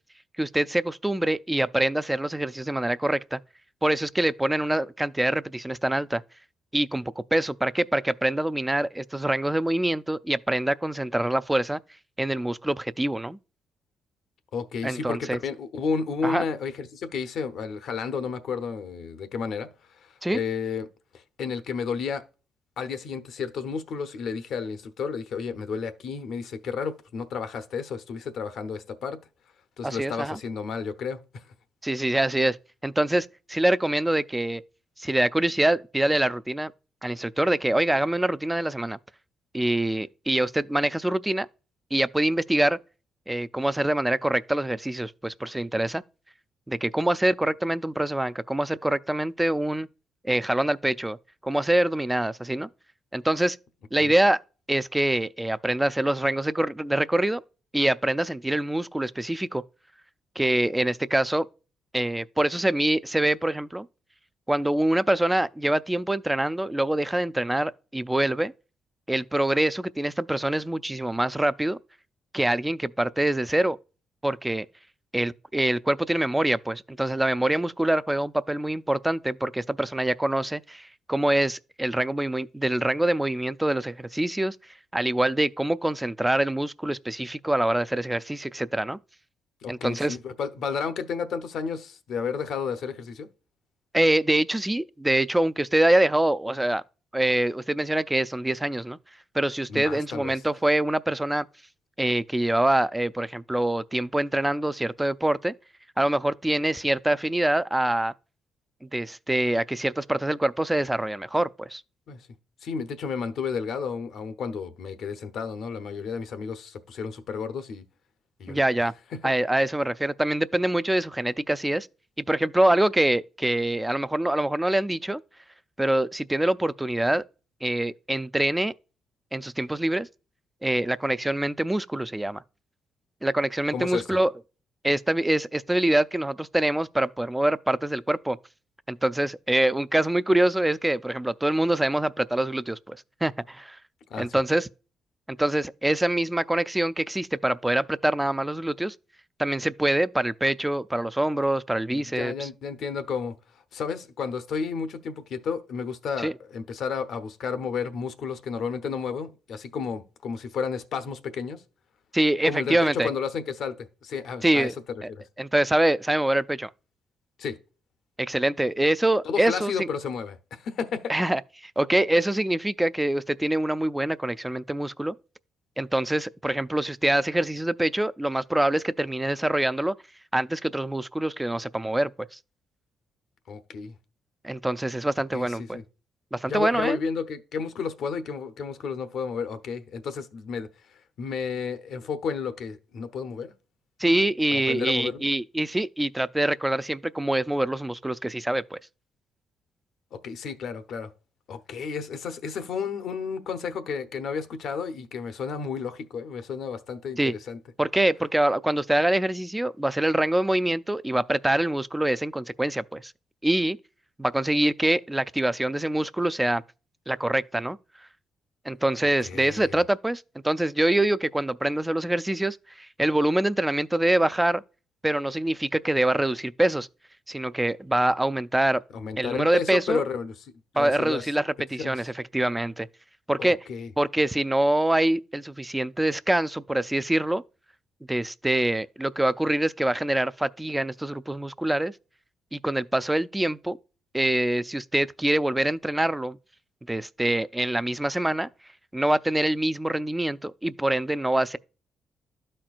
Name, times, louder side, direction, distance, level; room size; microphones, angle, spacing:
voice 1, 0.4-3.4 3.8-6.2 6.7-11.8 12.2-13.4 14.8-15.4 16.2-16.5 20.2-20.4 29.8-30.4 31.8-32.6 32.8-34.6 35.0-36.7 37.0-39.0 39.5-41.5 41.9-42.8 43.3-46.0 46.7-49.9 50.2-51.2 51.4-52.7 53.1-53.6 53.9-54.4 54.7-57.4 57.7-59.6 60.4-61.5 61.9-63.9 64.5-68.5 69.1-71.8 72.3-73.8 74.2-74.7 75.1-84.6 84.9-89.0 89.7-90.2 93.9-96.8 97.1-99.0 99.3-101.5 102.0-105.5 106.0-108.1 108.9-111.8 118.5-118.9 119.2-121.9 122.2-125.2 125.8-127.2 127.6-128.7 129.3-130.1 130.6-132.4 133.2-134.3 134.8-138.4 138.9-143.8 144.2-144.7 145.3-148.9 149.4-152.5 156.2-156.3 162.1-163.1 164.4-164.7 165.0-165.1 165.4-166.7 168.2-169.9 171.1-175.2 175.8-179.9 180.3-182.4 184.4-185.8 186.3-187.0 194.0-198.8 207.2-207.3 207.8-213.1 213.4-213.8 214.2-216.6 217.1-217.8 218.7-224.6 225.0-226.9 227.3-228.8 229.2-230.0 230.8-232.9 233.3-233.6 234.0-237.4 238.1-241.9 242.5-243.8 244.1-246.4 246.9-248.5 248.9-251.6, right 1 dB, 10° right, 0.4 m, -25 dB
voice 2, 14.5-19.7 20.0-20.9 21.1-22.2 22.8-29.2 29.8-31.4 54.0-54.1 89.6-93.3 99.7-100.3 112.1-112.3 112.6-117.8 118.4-118.6 133.7-134.2 144.1-144.4 151.9-153.3 153.7-161.6 162.5-163.7 164.0-164.7 167.4-167.6 169.2-171.1 183.5-183.9 185.3-185.8 186.5-190.7 191.2-193.5 194.5-195.3 200.1-201.1 201.5-207.6 219.2-219.8 228.9-230.3 230.7-231.3 231.8-232.0 233.4-233.9, left 6 dB, 70° left, 0.9 m, -32 dB
12.5 x 4.4 x 2.4 m
cardioid pair, 90°, 0 cm